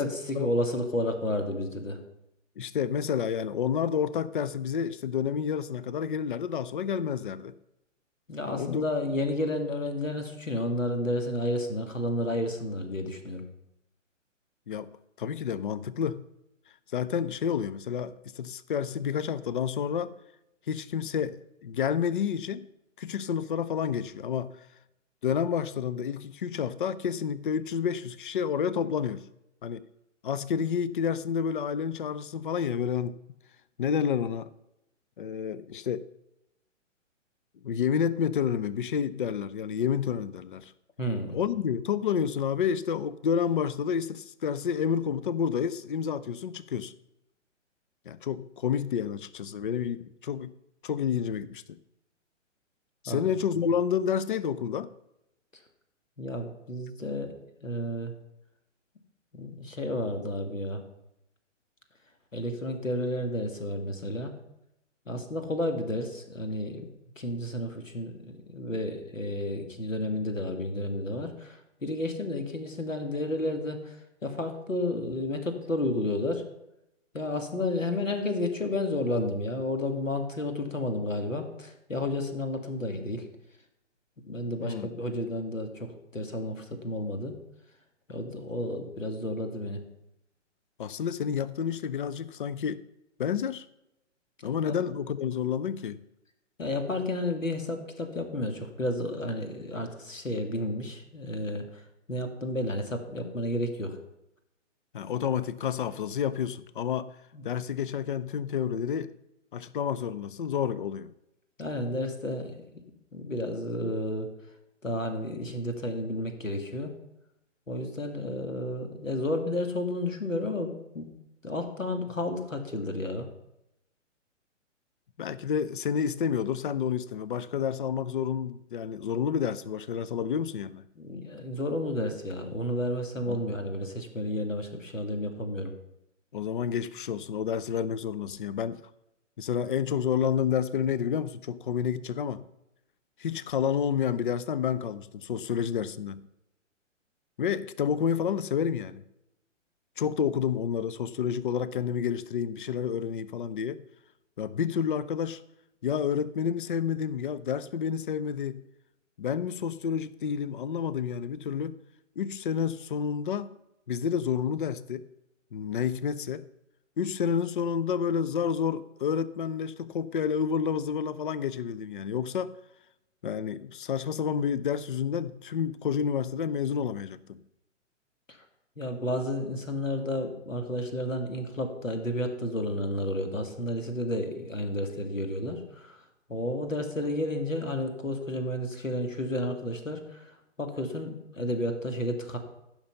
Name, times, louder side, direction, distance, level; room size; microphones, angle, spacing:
voice 1, 0.0-2.0 8.3-13.4 41.0-41.4 53.1-53.3 56.2-57.3 57.6-58.1 59.3-60.8 62.3-64.3 65.1-66.8 67.2-74.0 74.2-76.4 77.1-83.2 84.3-87.3 88.1-89.8 94.7-94.8 96.6-101.8 102.1-104.0 107.3-107.4 111.6-112.5 112.8-114.3 114.8-116.9 117.7-121.1 121.4-123.3 131.0-135.7 178.3-178.4 178.8-186.0 186.3-190.3 190.6-192.4, left 1 dB, 80° left, 2.1 m, -31 dB
voice 2, 2.6-7.5 8.5-8.8 14.7-14.9 15.2-16.2 16.9-20.1 20.7-22.7 23.0-24.5 25.2-29.3 29.6-29.8 30.2-33.2 33.8-34.5 35.2-36.1 37.6-40.7 41.3-46.9 48.1-50.5 50.8-51.8 53.0-54.9 84.6-84.9 90.8-92.8 93.2-93.7 94.4-96.0 104.9-107.1 107.4-109.1 109.5-111.1 125.2-130.8 133.3-133.4 136.3-138.8 139.4-142.4 143.2-146.2 147.4-149.0 150.0-153.8 154.4-155.4 155.8-158.6 159.2-161.8 162.2-163.6 163.9-165.0 165.5-166.5 167.0-172.5 173.2-177.4, left 7 dB, 45° left, 0.5 m, -29 dB
15.0 x 5.9 x 5.6 m
figure-of-eight pair, 130°, 38 cm